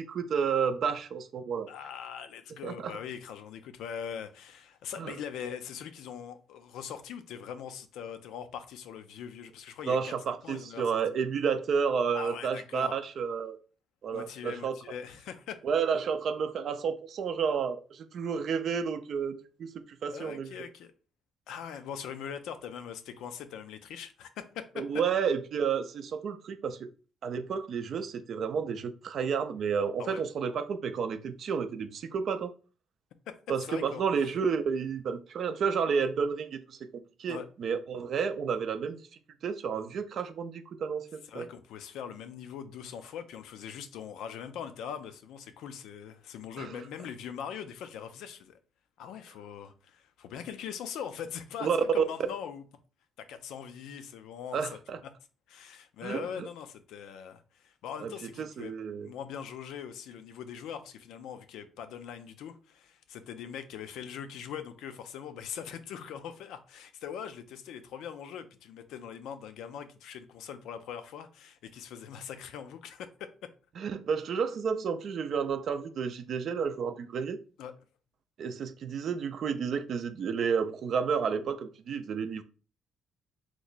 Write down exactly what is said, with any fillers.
Écoute euh, Bash en ce moment-là. Ah, let's go. Bah oui, Crash Bandicoot, ouais, ouais, ouais. Ça, mais il avait, c'est celui qu'ils ont ressorti ou t'es vraiment, t'es t'es vraiment reparti sur le vieux, vieux jeu? Parce que je crois qu'il y Non, a je suis quatre cinq ans, reparti ils en avaient sur euh, ressorti. émulateur, Ah euh, ouais, Dash d'accord. Bash. euh, voilà. Là, je Motivé, suis en train... motivé. Ouais, là, je suis en train de le faire à cent pour cent. Genre, j'ai toujours rêvé, donc euh, du coup, c'est plus facile en Ok, émulateur. ok. Ah ouais, bon, sur émulateur, t'as même, c'était coincé, t'as même les triches. Ouais, et puis euh, c'est surtout le truc parce que à l'époque, les jeux, c'était vraiment des jeux de tryhard. Mais euh, en fait, on Ouais, se rendait pas compte, mais quand on était petit, on était des psychopathes, hein. Parce c'est que vrai maintenant, qu'on. les jeux, euh, ils valent plus rien. Tu vois, genre les Elden Ring et tout, c'est compliqué. Ouais. Mais en vrai, on avait la même difficulté sur un vieux Crash Bandicoot à l'ancienne, C'est tu vrai vois. qu'on pouvait se faire le même niveau deux cents fois, puis on le faisait juste, on rageait même pas, on était, ah bah c'est bon, c'est cool, c'est c'est mon jeu. Même, même les vieux Mario, des fois je les refaisais, je faisais, ah ouais, faut, faut bien calculer son saut en fait, c'est pas, c'est pas comme Ouais, maintenant où t'as quatre cents vies, c'est bon, ça ouais. passe. Mais ouais, non, non, c'était. euh, Bon, en même Et temps, puis, c'est tu sais, qu'ils c'est... pouvaient moins bien jauger aussi le niveau des joueurs, parce que finalement, vu qu'il n'y avait pas d'online du tout, c'était des mecs qui avaient fait le jeu qui jouaient, donc eux, forcément, bah, ils savaient tout comment faire. C'était, ouais, je l'ai testé, il est trop bien mon jeu, et puis tu le mettais dans les mains d'un gamin qui touchait une console pour la première fois et qui se faisait massacrer en boucle. Bah, je te jure, c'est ça, parce qu'en plus, j'ai vu un interview de J D G, là, joueur du grenier. Ouais, Et c'est ce qu'il disait, du coup, il disait que les, les euh, programmeurs, à l'époque, comme tu dis, ils faisaient les niveaux.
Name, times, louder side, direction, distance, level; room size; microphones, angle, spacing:
voice 1, 0.0-1.7 2.6-3.0 5.0-5.2 9.9-13.6 14.0-14.7 15.6-19.7 20.0-20.5 24.8-26.9 27.2-32.5 33.5-36.8 37.2-39.0 39.4-41.5 46.6-46.7 51.6-52.0 54.5-55.0 56.0-56.5 58.0-59.1 73.8-77.4 78.4-82.4, right 6 dB, 65° right, 0.4 m, -31 dB
voice 2, 1.7-10.8 12.1-13.0 14.1-15.6 20.1-20.9 21.5-24.8 30.0-30.2 33.3-33.4 33.7-34.3 37.3-37.5 41.3-48.6 49.0-52.6 53.2-54.8 55.5-58.7 59.0-73.3 77.6-77.7, left 8 dB, 85° left, 0.4 m, -42 dB
3.0 x 2.2 x 3.9 m
cardioid pair, 90°, 0 cm